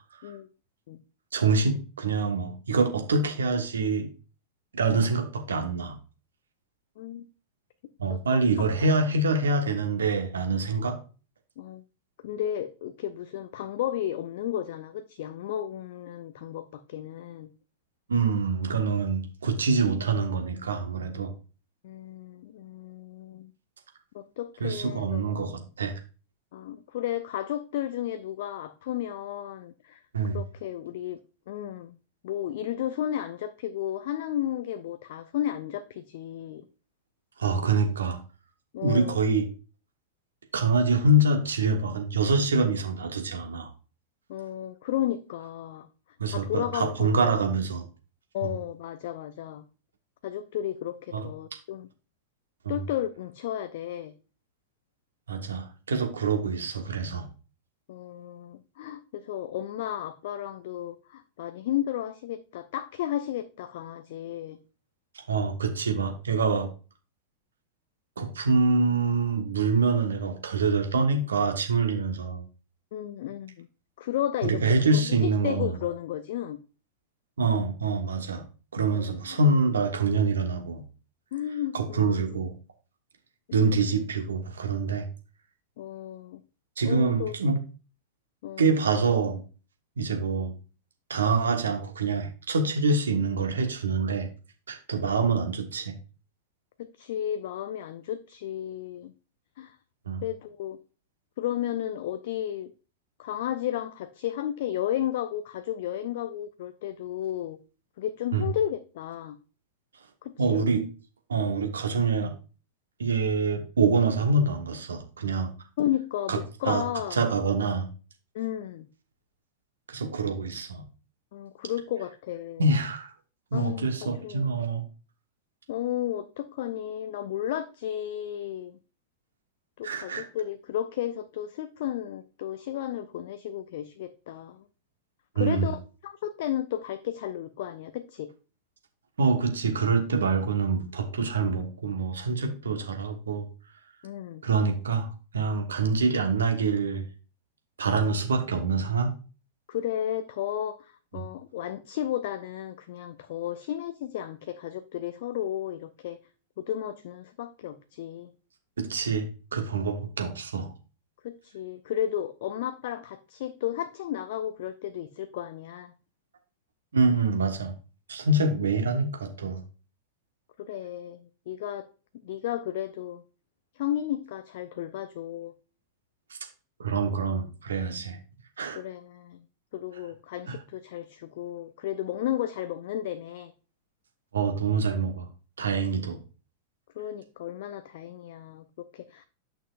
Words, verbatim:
음. 정신? 그냥 뭐 '이걸 어떻게 해야지.'라는 생각밖에 안 나. 음. 어 '빨리 이걸 그렇구나. 해야 해결해야 되는데.'라는 생각? 어. 근데 이렇게 무슨 방법이 없는 거잖아. 그치? 약 먹는 방법밖에는. 음 그거는 고치지 못하는 거니까 아무래도 음 음. 어떻게 할 수가 너 없는 것 같아. 아 그래 가족들 중에 누가 아프면 음. 그렇게 우리 음 뭐 일도 손에 안 잡히고 하는 게 뭐 다 손에 안 잡히지. 아 그니까. 우리 어. 거의 강아지 혼자 집에 막 한 여섯 시간 이상 놔두지 않아. 어 그러니까. 다 그래서 막 다 번갈아 돌아가면서 가면서 어 어 맞아, 맞아. 가족들이 그렇게 어 더 좀 어 똘똘 뭉쳐야 돼. 맞아. 계속 그러고 있어 그래서. 어 그래서 엄마 아빠랑도 많이 힘들어하시겠다. 딱해하시겠다 강아지. 어 그치. 막 얘가 거품 물면은 애가 막 덜덜덜 떠니까 침 흘리면서. 음음. 그러다 이제 우리가 해줄 거품 수 있는 거. 삐빅대고 그러는 거지 응? 어 어 맞아. 그러면서 막 손발 경련 일어나고 거품 어. 물고 눈 뒤집히고 막 그런데 어. 어 지금은 그 좀 꽤 어. 봐서 이제 뭐 당황하지 않고 그냥 처치해 줄 수 있는 걸 해 주는데 또 마음은 안 좋지. 그치. 마음이 안 좋지. 음. 그래도 그러면은 어디 강아지랑 같이 함께 여행 가고 가족 여행 가고 그럴 때도 그게 좀 음. 힘들겠다. 어 그치? 우리 어 우리 가족 여행 얘 오고 나서 한 번도 안 갔어. 그냥 그러니까 못 각자 가. 각자 가거나 음. 계속 그러고 있어. 어 그럴 것 같아. 에휴 뭐 아 어쩔 수 없지 가족 뭐. 어 어떡하니. 나 몰랐지. 또 가족들이 그렇게 해서 또 슬픈 또 시간을 보내시고 계시겠다. 그래도 음. 평소 때는 또 밝게 잘 놀 거 아니야. 그치? 어 그치. 그럴 때 말고는 밥도 잘 먹고 뭐 산책도 잘하고 음. 그러니까 그냥 간질이 안 나길 바라는 수밖에 없는 상황? 그래 더 음. 어 완치보다는 그냥 더 심해지지 않게 가족들이 서로 이렇게 보듬어 주는 수밖에 없지. 그치. 그 방법밖에 없어. 그치. 그래도 엄마 아빠랑 같이 또 산책 나가고 그럴 때도 있을 거 아니야. 음음 맞아. 산책 매일 하니까 또. 그래. 네가 네가 그래도 형이니까 잘 돌봐줘. 그럼, 그럼 그래야지. 그래. 그리고 간식도 잘 주고 그래도 먹는 거 잘 먹는다며. 어 너무 잘 먹어. 다행히도. 그러니까 얼마나 다행이야. 그렇게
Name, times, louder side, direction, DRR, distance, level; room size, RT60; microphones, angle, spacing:
voice 1, 1.3-4.1 4.7-6.0 8.0-11.0 18.1-21.3 24.6-25.9 30.1-30.4 37.4-38.2 38.8-39.4 40.5-43.7 46.2-47.8 48.4-48.5 51.1-51.3 52.6-52.8 55.3-57.3 65.1-66.7 68.2-72.4 74.4-75.7 77.4-78.4 78.7-80.8 81.7-82.5 83.5-85.1 86.8-87.6 88.6-89.4 90.0-90.5 91.1-94.3 94.7-95.9 100.1-100.2 108.3-108.5 110.4-110.9 111.3-112.3 113.0-115.5 116.3-116.4 116.6-116.8 117.1-117.9 119.9-120.8 122.6-123.1 123.5-124.8 129.8-130.3 135.4-135.7 139.2-143.5 144.4-147.0 147.8-149.1 151.1-151.2 158.8-160.7 166.9-167.7 168.1-169.6 176.3-176.4 176.8-178.2 178.6-178.8 180.5-180.6 184.3-185.3 185.6-186.2, right 3 dB, 70° right, 5 dB, 1.3 m, -25 dB
voice 2, 7.0-7.3 8.1-8.9 11.6-11.8 12.2-17.5 21.8-23.5 24.1-25.4 26.5-30.0 30.3-31.2 31.5-32.0 32.2-36.6 38.7-39.2 44.3-45.9 46.3-47.3 48.3-49.6 50.2-51.9 52.7-54.1 57.9-64.6 72.9-73.7 74.0-76.6 78.9-79.4 81.3-82.4 85.8-86.4 86.8-87.4 88.4-88.7 96.8-99.1 99.6-99.8 100.2-100.8 101.4-102.7 103.2-107.6 108.0-109.4 110.2-110.6 115.8-117.2 118.3-118.9 121.3-122.7 123.5-123.9 124.2-124.5 125.7-128.8 129.8-134.6 135.4-138.3 144.0-144.4 149.7-156.2 156.6-158.3 159.8-160.1 161.2-165.9 170.6-171.9 172.2-173.2 173.8-175.5 178.7-179.4 179.7-183.5 185.8-185.9 187.0-189.2, left 11 dB, 55° left, 10 dB, 0.5 m, -33 dB
9.1 x 6.0 x 2.5 m, 0.34 s
figure-of-eight pair, 90°, 0 cm